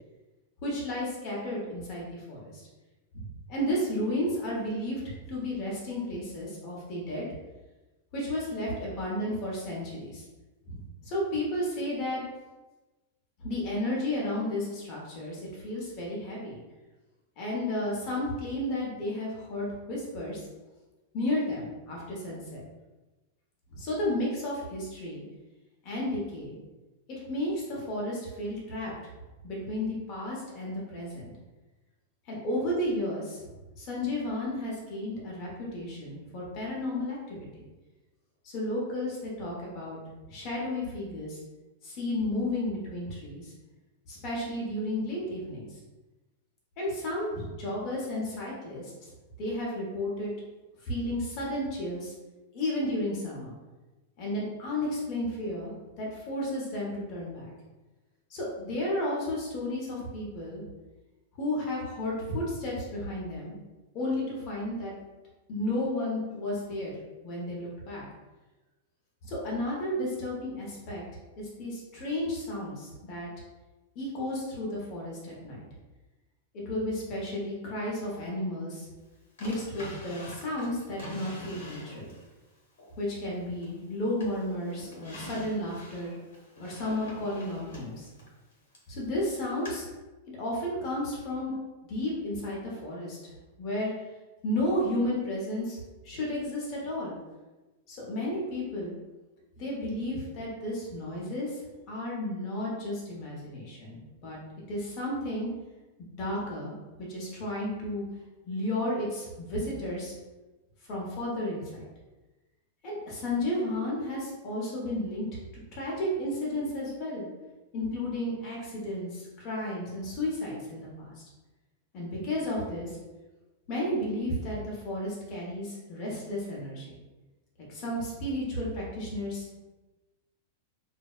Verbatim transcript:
which lie scattered inside the forest. And these ruins are believed to be resting places of the dead, which was left abandoned for centuries. So people say that the energy around these structures, it feels very heavy. And uh, some claim that they have heard whispers near them after sunset. So the mix of history and decay, it makes the forest feel trapped between the past and the present. And over the years, Sanjeevan has gained a reputation for paranormal activity. So locals, they talk about shadowy figures seen moving between trees, especially during late evenings. And some joggers and cyclists, they have reported feeling sudden chills even during summer and an unexplained fear that forces them to turn back. So there are also stories of people who have heard footsteps behind them only to find that no one was there when they looked back. So another disturbing aspect is the strange sounds that echoes through the forest at night. It will be especially cries of animals mixed with the sounds that do not feel natural, which can be low murmurs or sudden laughter or someone calling out names. So this sounds, it often comes from deep inside the forest where no human presence should exist at all. So many people, they believe that these noises are not just imagination, but it is something darker which is trying to lure its visitors from further inside. And Sanjeevan has also been linked to tragic incidents as well, including accidents, crimes, and suicides in the past. And because of this, many believe that the forest carries restless energy. Like some spiritual practitioners,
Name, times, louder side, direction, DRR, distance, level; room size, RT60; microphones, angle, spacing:
voice 1, 0.6-2.6 3.1-5.0 5.3-7.3 8.1-10.2 10.7-12.2 13.4-16.6 17.4-20.4 21.1-22.6 23.7-25.2 25.8-26.6 27.1-29.1 29.4-31.3 32.3-33.4 33.8-37.6 38.4-40.0 40.3-41.4 41.8-43.5 44.1-45.7 46.8-48.9 49.4-50.3 50.8-52.1 52.5-53.5 54.2-57.5 58.3-60.7 61.4-63.5 63.9-64.9 65.5-67.0 67.2-68.1 69.2-71.0 71.4-73.3 73.9-75.7 76.5-78.9 79.4-82.1 83.0-86.1 86.6-88.1 88.9-89.9 90.3-91.5 91.9-93.2 93.6-93.9 94.4-95.8 96.0-97.1 97.9-99.0 99.6-104.4 104.7-105.5 106.0-108.0 108.5-110.1 110.9-111.9 112.8-115.2 115.7-117.3 117.7-121.2 121.9-123.0 123.7-127.0 127.7-129.6, left 1 dB, 40° left, -4 dB, 0.9 m, -33 dB
Drawer open or close, 79.4-82.3 82.8-83.8 84.2-88.9 89.7-89.8, left 1 dB, 85° left, 1.0 m, -45 dB
2.6 x 2.1 x 2.4 m, 1.1 s
supercardioid pair, 145°, 0 cm